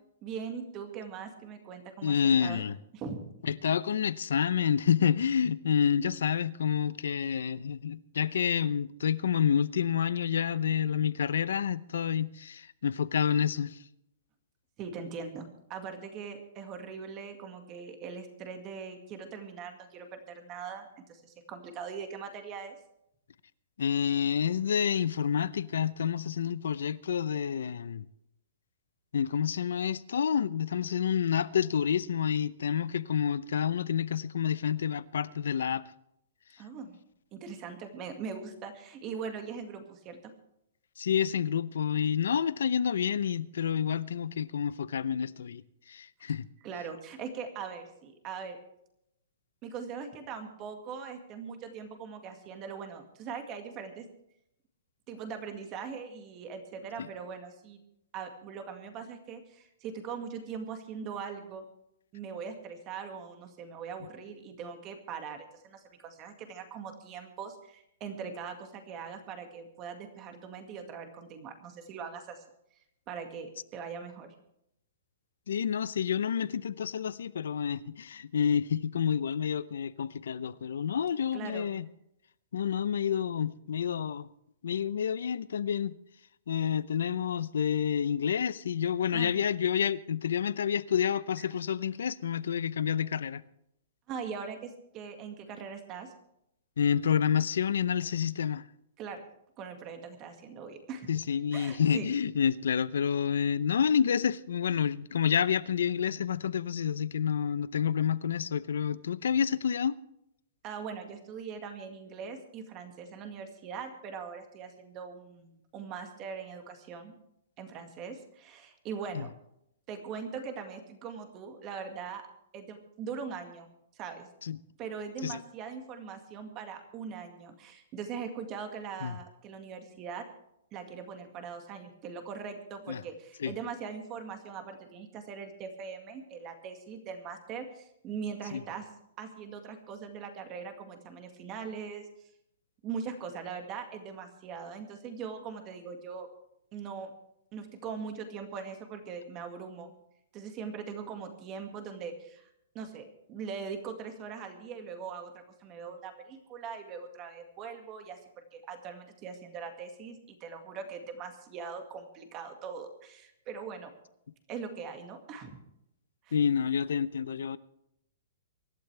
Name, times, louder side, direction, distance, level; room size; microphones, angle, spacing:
voice 1, 0.2-2.6 2.9-3.2 14.8-22.8 36.6-37.0 37.3-40.3 46.6-48.6 49.6-54.1 55.1-57.8 58.1-61.6 62.1-72.4 73.1-74.3 81.3-81.7 89.1-89.3 91.4-91.5 94.1-96.1 99.0-99.3 99.6-101.1 101.5-102.1 110.6-117.1 117.6-119.3 119.9-122.2 122.5-123.7 123.9-124.3 124.8-130.2 130.7-138.9 139.2-142.1 142.8-146.3 146.7-147.1 147.5-149.9 150.3-152.5 152.7-158.2 158.5-163.9 164.5-165.6 166.3-166.4, right 6 dB, 25° right, 2.0 m, -41 dB
voice 2, 2.0-2.8 3.4-13.8 23.8-28.0 29.1-35.8 41.0-45.6 45.9-46.5 57.0-57.1 75.5-81.9 82.5-84.3 84.6-85.9 86.5-93.4 96.8-98.6 101.1-110.0 119.1-119.2 124.4-124.6 125.2-125.4 129.0-129.2 132.9-133.0 133.4-133.5 138.5-138.6 166.3-167.6, left 8 dB, 80° left, 0.7 m, -29 dB
24.0 x 12.0 x 3.4 m
hypercardioid pair, 165°, 0 cm